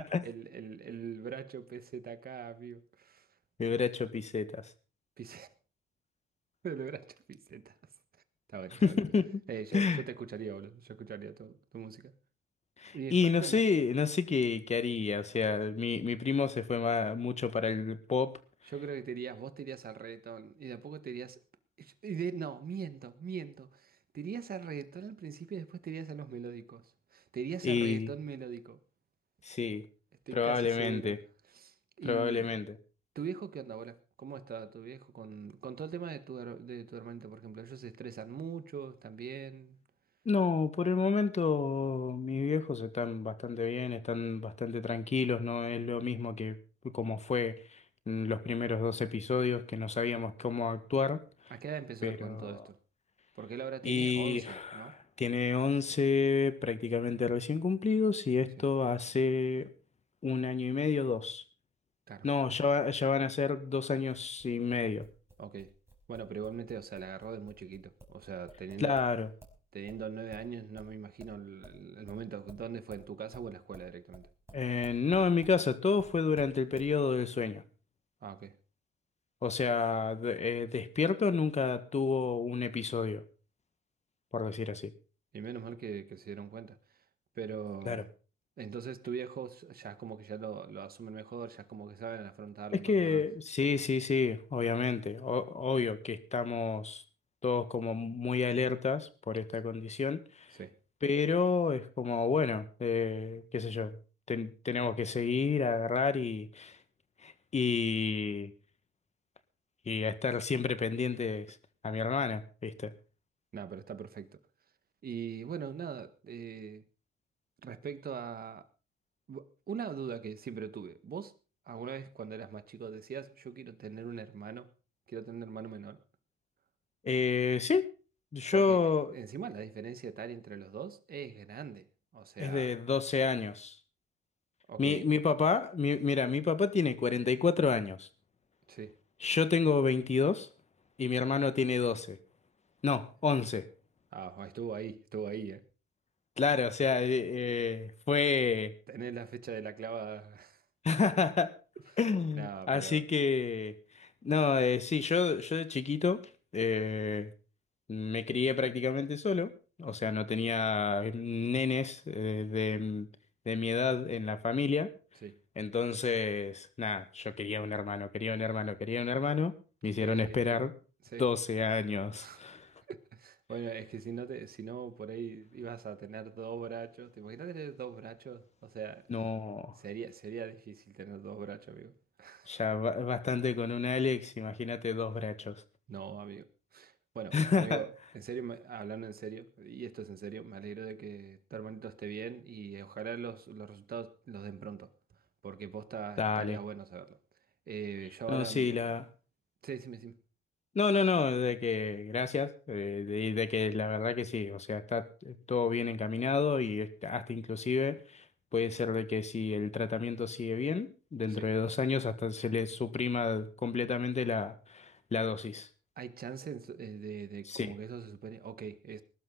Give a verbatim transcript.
El, el, el bracho peseta acá, amigo. El bracho pisetas. Pise... El bracho pisetas. Está bueno, está bueno. Eh, yo, yo te escucharía, boludo. Yo escucharía tu, tu música. Y, y no sé, no sé qué, qué haría. O sea, mi, mi primo se fue más, mucho para el pop. Yo creo que te irías, vos te irías al reggaetón. Y de a poco te irías. Y de, no, miento, miento. Te irías al reggaetón al principio y después te irías a los melódicos. Te irías al y... reggaetón melódico. Sí, Estoy probablemente. Probablemente. ¿Tu viejo qué onda, boludo? ¿Cómo está tu viejo con, con todo el tema de tu, de tu hermanito, por ejemplo? ¿Ellos se estresan mucho también? No, por el momento mis viejos están bastante bien, están bastante tranquilos, no es lo mismo que como fue en los primeros dos episodios que no sabíamos cómo actuar, ¿A qué edad empezó con todo pero... esto? Porque él ahora tiene Y once, ¿no? tiene once prácticamente recién cumplidos y Sí, esto hace un año y medio, dos. claro. No, ya, va- ya van a ser dos años y medio. Ok. Bueno, pero igualmente, o sea, la agarró de muy chiquito. O sea, teniendo, Claro. teniendo nueve años, no me imagino el, el momento. ¿Dónde fue? ¿En tu casa o en la escuela directamente? Eh, no, en mi casa, todo fue durante el periodo del sueño. Ah, ok. O sea, de- eh, despierto nunca tuvo un episodio, por decir así. Y menos mal que, que se dieron cuenta. Pero Claro. entonces tu viejo ya es como que ya lo, lo asumen mejor, ya es como que saben afrontarlo Es un poco más. que sí, sí, sí, obviamente. O- obvio que estamos todos como muy alertas por esta condición, Sí, pero es como, bueno, eh, qué sé yo, ten- tenemos que seguir, agarrar y, y, y estar siempre pendientes a mi hermana, ¿viste? nada, pero está perfecto. Y bueno, nada, eh, respecto a... bu- Una duda que siempre tuve. ¿Vos alguna vez cuando eras más chico decías, yo quiero tener un hermano, quiero tener un hermano menor? Eh, sí, Porque yo encima la diferencia etaria entre los dos es grande. O es de sea, doce años. ok, Mi, mi papá, mi- mira, mi papá tiene cuarenta y cuatro años. sí, Yo tengo veintidós y mi hermano tiene doce. No, once. ah, estuvo ahí, estuvo ahí, eh. Claro, o sea, eh, eh, fue... Tenés la fecha de la clavada. No, Así pero que, no, eh, sí, yo, yo de chiquito eh, me crié prácticamente solo, o sea, no tenía nenes eh, de, de mi edad en la familia, sí, entonces, nada, yo quería un hermano, quería un hermano, quería un hermano, me hicieron eh, esperar sí. doce años. Bueno, es que si no te, si no por ahí ibas a tener dos brachos. ¿Te imaginas tener dos brachos? O sea, No, sería, sería difícil tener dos brachos, amigo. ya ba- bastante con un Alex, imagínate dos brachos. No, amigo. Bueno, amigo, en serio, me- hablando en serio, y esto es en serio, me alegro de que tu hermanito esté bien y ojalá los, los resultados los den pronto, porque posta estaría Dale. bueno saberlo. Eh, yo No, ahora... sí, la... Sí, sí, sí. No, no, no, de que gracias, eh, de, de que la verdad que sí, o sea, está todo bien encaminado y está- hasta inclusive puede ser de que si el tratamiento sigue bien, dentro Sí. de dos años hasta se le suprima completamente la, la dosis. ¿Hay chances eh, de, de como que Sí, eso se supere? Ok, es,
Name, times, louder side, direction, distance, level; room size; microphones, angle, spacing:
voice 1, 0.2-3.3 5.2-5.5 6.6-7.8 8.5-9.0 9.5-12.1 12.9-13.6 18.6-21.4 21.8-28.8 30.3-31.2 31.5-32.5 33.2-39.8 51.5-52.8 53.4-55.0 62.1-62.6 65.4-65.7 66.1-69.0 69.7-74.3 78.2-78.6 85.3-86.8 87.4-88.1 88.6-93.2 100.5-100.7 113.5-114.4 115.0-116.9 117.6-118.7 119.3-121.3 121.7-124.7 125.1-126.0 128.5-128.8 129.1-131.9 132.1-132.7 134.7-135.1 138.7-139.0 144.1-145.6 148.9-150.6 151.0-151.1 152.4-153.0 165.2-165.4 169.8-170.7 171.0-171.3 172.2-172.4 172.9-179.1 179.8-181.9 182.2-182.6 185.9-186.5 186.7-194.9 195.4-197.2 197.7-198.9 199.6-200.2 211.3-211.5 216.0-219.0, right 7 dB, 50° right, 1.7 m, -42 dB
voice 2, 3.6-4.6 8.8-9.3 9.7-10.0 12.8-18.4 27.6-28.1 29.4-29.8 30.3-31.2 32.0-32.7 40.3-46.6 46.9-47.8 48.1-51.2 52.0-52.5 53.8-59.7 60.2-61.4 62.2-65.1 68.8-69.3 74.5-77.6 79.4-83.2 84.3-84.9 87.9-88.0 92.7-97.0 97.4-100.2 101.0-103.9 104.3-106.8 107.2-108.5 109.9-111.5 111.8-112.9 127.0-127.9 128.3-129.2 132.4-133.8 134.8-138.1 139.2-140.5 141.0-142.2 142.8-143.6 146.4-148.7 150.8-151.5 152.0-156.2 156.5-157.3 157.9-159.5 159.8-163.1 163.5-164.9 165.6-169.5 169.8-170.7 171.2-172.7 179.1-179.7 182.5-185.6 187.3-187.8 196.2-196.6 198.3-199.0 200.8-208.2 208.5-215.7 217.5-217.7, left 5 dB, 35° left, 1.7 m, -30 dB
sound 1, 64.1-69.6 69.9-75.6 76.0-77.0, right 2 dB, 10° right, 5.0 m, -53 dB
20.5 x 12.5 x 4.0 m
cardioid pair, 90°, 20 cm